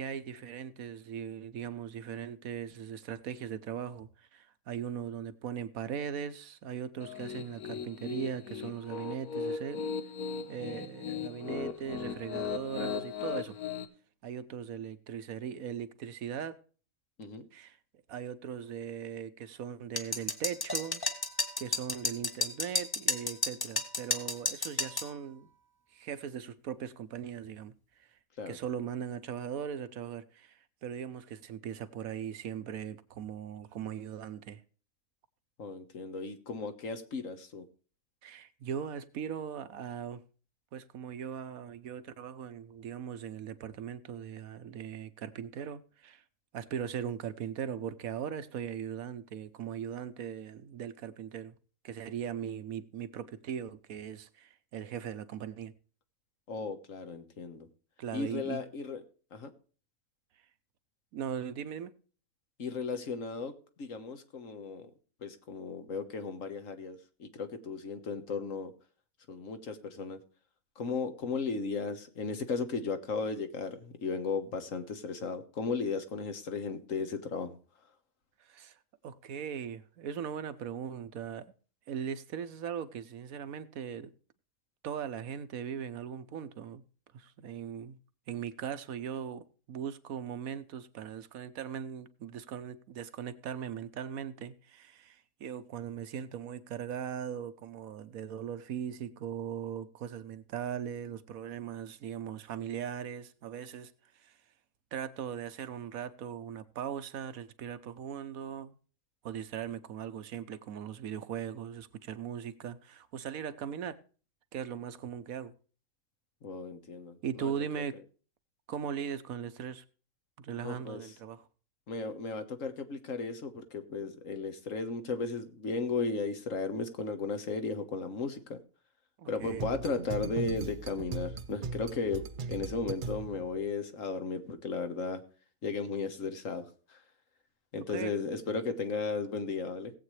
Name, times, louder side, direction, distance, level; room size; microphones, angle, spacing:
voice 1, 0.0-9.9 10.5-13.6 14.2-16.6 17.5-17.8 18.1-21.0 21.6-25.5 25.9-27.7 28.0-28.1 28.5-34.6 38.2-40.2 40.7-46.2 46.5-51.5 51.8-55.7 58.0-58.6 61.1-61.9 78.4-78.8 79.0-81.5 81.9-84.1 84.8-86.8 87.1-88.0 88.3-103.9 104.2-104.3 104.9-108.8 109.2-114.0 114.5-115.5 117.2-117.9 118.7-119.8 120.4-121.5 129.2-129.7 137.8-138.1, right 8 dB, 70° right, 1.2 m, -39 dB
Piano, 7.0-13.9, left 7 dB, 80° left, 1.5 m, -37 dB
sound 1, 20.0-25.1, left 2 dB, 20° left, 0.8 m, -32 dB
voice 2, 35.6-37.6 56.5-57.7 58.1-59.0 59.3-59.5 62.6-63.5 63.8-64.9 65.2-68.7 69.3-70.2 70.8-77.5 116.4-117.8 120.6-121.0 121.9-128.6 129.3-132.2 132.5-135.2 135.6-136.6 137.7-139.9, left 4 dB, 60° left, 1.6 m, -35 dB
sound 2, 129.4-133.6, right 4 dB, 55° right, 0.5 m, -39 dB
18.0 x 8.1 x 3.2 m
omnidirectional pair, 1.6 m